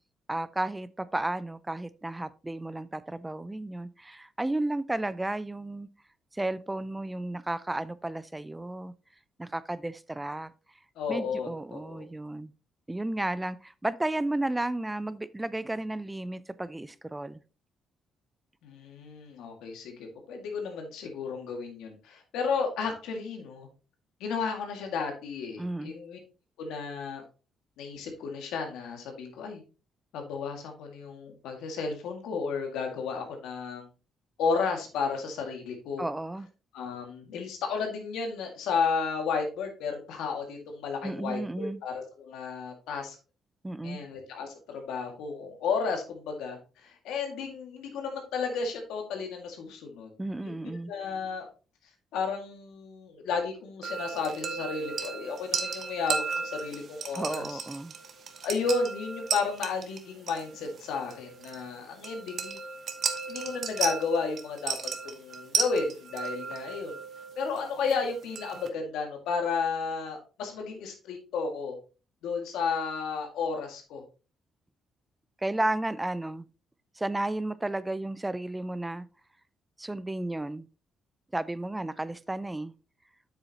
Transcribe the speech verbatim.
Ah, kahit papaano, kahit na half day mo lang tatrabahuhin 'yun, ayun lang talaga yung cellphone mo yung nakakaano pala sa'yo, nakaka-distract. Medyo Oo, oo, oo. 'yun. 'Yun nga lang, bantayan mo na lang na magbi lagay ka rin ng limit sa pag-i-scroll. Hmm, okey sige po. Puwede ko naman sigurong gawin 'yun. Pero actually 'no, ginawa ko na siya dati, eh. Hmm, Yung yung tipo na naisip ko na siya na sabihin ko, "Ay, babawasan ko na yung pagse-cellphone ko or gagawa ako ng oras para sa sarili ko." oo, Um, nilista ko na din 'yun na sa whiteboard. Meron pa ako ditong malaking mm, whiteboard mm, para sa mga task. mm. Ayan, at saka sa trabaho, oras kumbaga. Ending hindi ko naman talaga siya totally na nasusunod. Mm, Yung yun mm. na parang lagi kong sinasabi sa sarili ko, "Ay, okey naman yung may hawak ng sarili kong Oo, oras." oo. Ayun, yun yung parang nagiging mindset sa'kin na ang ending hindi ko na nagagawa yung mga dapat kong gawin dahil nga ayun. Pero ano kaya yung pinakamaganda 'no, para mas maging istrikto ako doon sa oras ko? Kailangan ano, sanayin mo talaga yung sarili mo na sundin 'yun. Sabi mo nga nakalista na, eh.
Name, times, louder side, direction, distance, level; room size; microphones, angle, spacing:
voice 1, 0.3-5.9 6.3-8.9 9.4-10.5 11.1-12.5 12.9-17.4 25.6-25.9 36.0-36.5 41.0-41.8 43.6-44.0 50.2-50.9 57.1-57.9 75.4-76.5 77.0-79.1 79.8-80.7 81.3-82.7, right 2 dB, 10° right, 0.4 m, -33 dB
voice 2, 11.0-12.0 18.6-23.7 24.2-26.2 26.6-27.2 27.8-29.6 30.1-33.9 34.4-36.0 36.7-43.2 43.8-50.1 50.4-51.5 52.1-57.6 58.4-62.6 63.3-64.8 65.0-67.0 67.4-71.8 72.2-74.0, left 5 dB, 90° left, 2.0 m, -33 dB
sound 1, 53.8-68.7, right 5 dB, 55° right, 1.2 m, -35 dB
8.2 x 6.8 x 2.9 m
cardioid pair, 90°, 0 cm